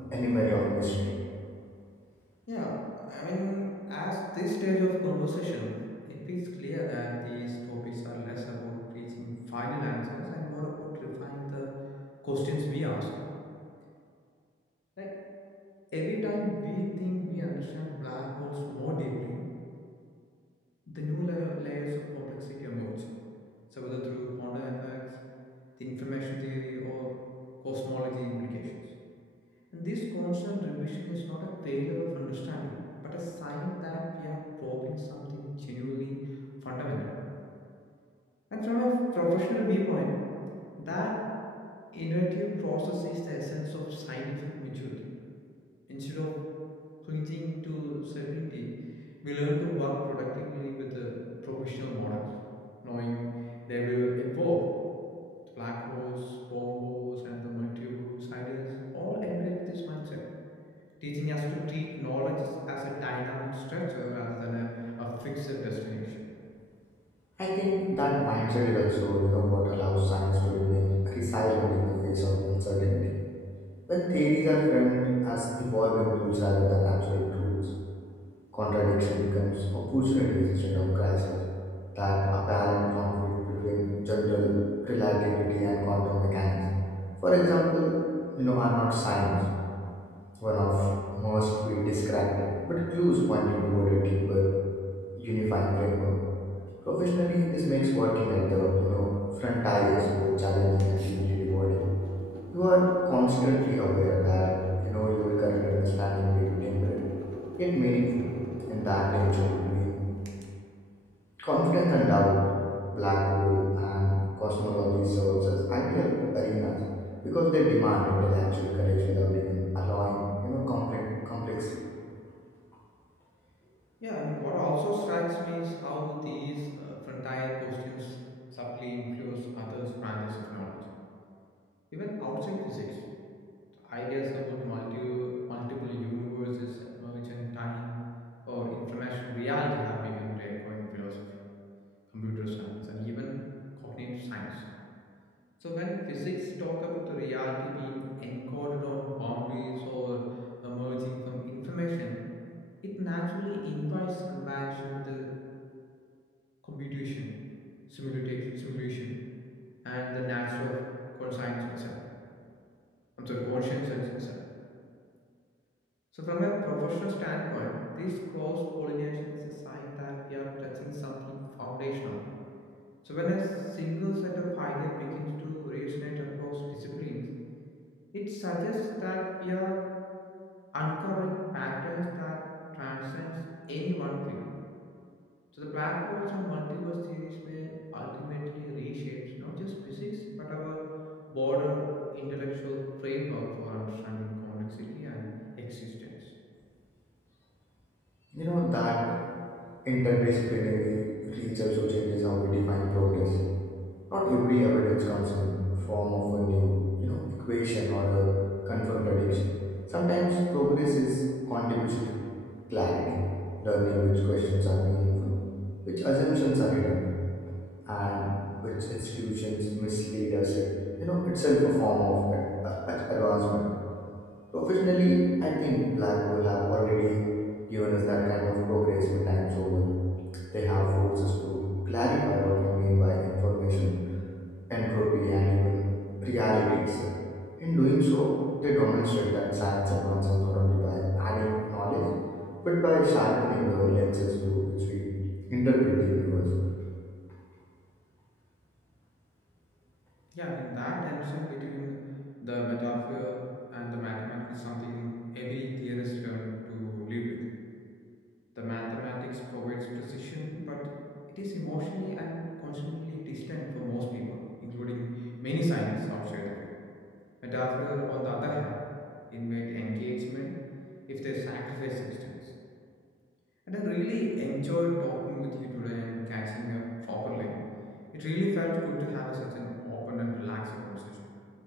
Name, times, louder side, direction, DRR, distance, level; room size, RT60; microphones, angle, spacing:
voice 1, 0.1-1.2 67.4-73.1 73.9-77.7 78.5-81.4 82.0-86.7 87.2-88.0 88.4-89.4 90.4-90.9 91.2-94.5 95.2-96.2 96.8-101.8 102.5-107.1 107.6-108.3 108.7-110.0 111.4-112.4 112.9-116.8 117.2-121.8 198.3-199.2 199.8-203.4 204.1-207.2 207.5-208.3 208.7-209.5 209.9-212.1 212.7-213.2 213.6-215.4 215.9-217.0 217.9-220.7 221.0-223.7 224.5-227.3 227.7-229.9 230.5-234.0 234.7-235.9 236.2-237.2 237.6-242.1 242.6-245.1 245.5-246.5, equal, 15° left, -5 dB, 0.3 m, -26 dB
voice 2, 2.5-11.7 12.2-13.1 15.0-15.2 15.9-19.5 20.9-23.1 23.7-25.2 25.8-27.2 27.6-28.8 29.7-32.8 33.0-36.2 36.6-37.1 38.5-40.3 40.8-41.3 41.9-45.1 45.9-46.4 47.1-48.8 49.2-52.3 52.8-54.8 55.6-60.2 61.0-66.2 124.0-128.2 128.5-130.8 131.9-133.0 133.8-138.0 138.5-141.2 142.1-143.4 143.8-144.6 145.6-152.2 152.8-155.3 156.6-157.4 157.9-159.2 159.8-160.9 161.2-162.0 163.2-164.4 166.1-172.2 173.0-177.3 178.1-179.9 180.7-182.5 182.7-183.4 183.7-184.5 185.5-190.9 191.3-195.3 195.6-196.3 250.3-252.0 252.4-253.4 253.7-257.5 258.6-261.0 261.3-266.7 267.4-268.8 269.3-270.6 271.1-272.5 273.7-277.6 278.1-281.2, left 1 dB, 65° left, -2 dB, 0.5 m, -34 dB
sound 1, 100.1-110.5, right 1 dB, 70° right, 0.4 m, -42 dB
3.2 x 2.2 x 2.8 m, 2.3 s
head